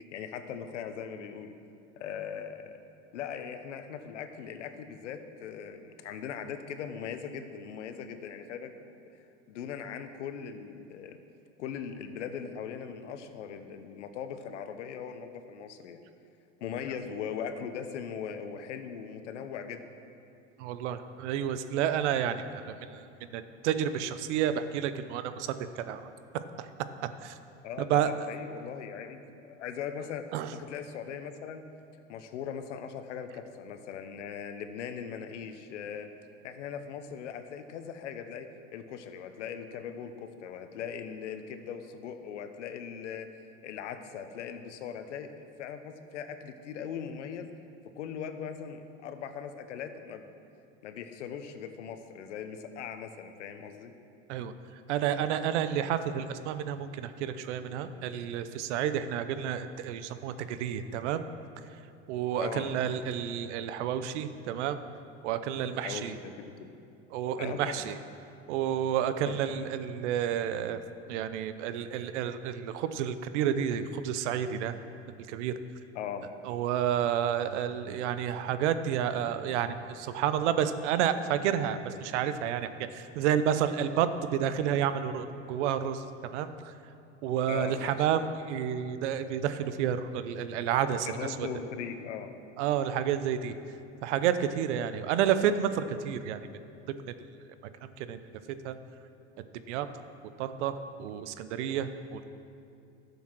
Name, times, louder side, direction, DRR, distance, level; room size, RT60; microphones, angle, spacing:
voice 1, 0.1-1.6 2.0-2.8 3.1-8.7 9.5-11.2 11.6-16.0 16.6-19.8 27.6-31.7 32.1-36.1 36.4-43.3 43.6-47.5 47.8-50.3 50.8-53.9 62.4-62.8 65.5-66.7 67.4-68.0 69.3-69.6 75.9-76.3 87.5-88.1 91.1-92.4, left 7 dB, 90° left, 9 dB, 0.9 m, -40 dB
voice 2, 20.6-22.7 23.3-26.0 26.6-26.7 27.2-27.3 27.9-28.1 30.3-30.5 54.3-54.5 54.9-61.2 62.1-64.8 65.2-66.2 67.1-68.0 68.5-70.8 71.1-74.7 75.3-75.5 76.4-86.1 86.3-86.7 87.2-91.5 92.6-93.5 94.0-96.4 96.9-97.0 97.8-98.2 98.6-98.7 99.7-99.9 100.4-102.2, right 9 dB, 80° right, 11 dB, 0.8 m, -30 dB
12.0 x 7.1 x 6.1 m, 2.6 s
hypercardioid pair, 95°, 35 cm